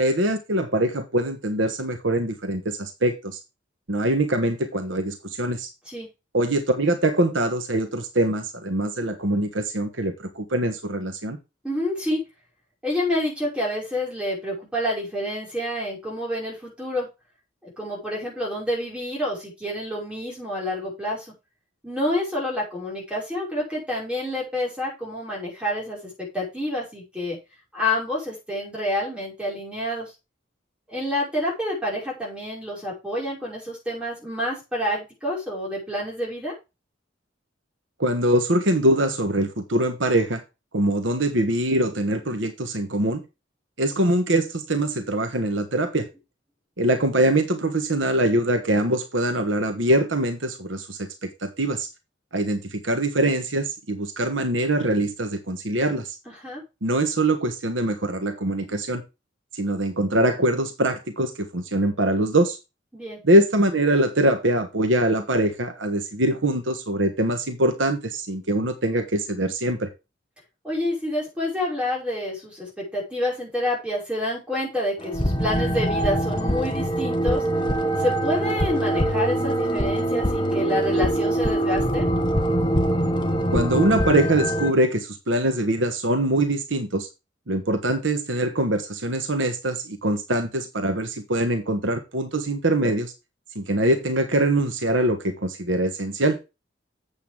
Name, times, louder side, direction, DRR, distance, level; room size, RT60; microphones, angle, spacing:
voice 1, 0.0-3.4 3.9-5.7 6.3-11.4 38.0-40.4 40.7-43.2 43.8-46.1 46.8-51.9 52.3-56.1 56.8-59.0 59.5-62.6 63.2-69.9 83.5-87.1 87.5-93.1 93.5-96.4, right 1 dB, 75° right, 7 dB, 1.4 m, -23 dB
voice 2, 11.6-12.2 12.8-17.1 17.6-21.3 21.8-26.0 26.3-27.4 27.7-30.1 30.9-36.5 56.3-56.6 62.9-63.2 70.6-77.4 78.0-82.1, left 1 dB, 5° right, -4 dB, 5.3 m, -28 dB
sound 1, 75.0-84.7, right 1 dB, 25° left, 1.3 m, -23 dB
8.3 x 8.0 x 3.6 m, 0.26 s
head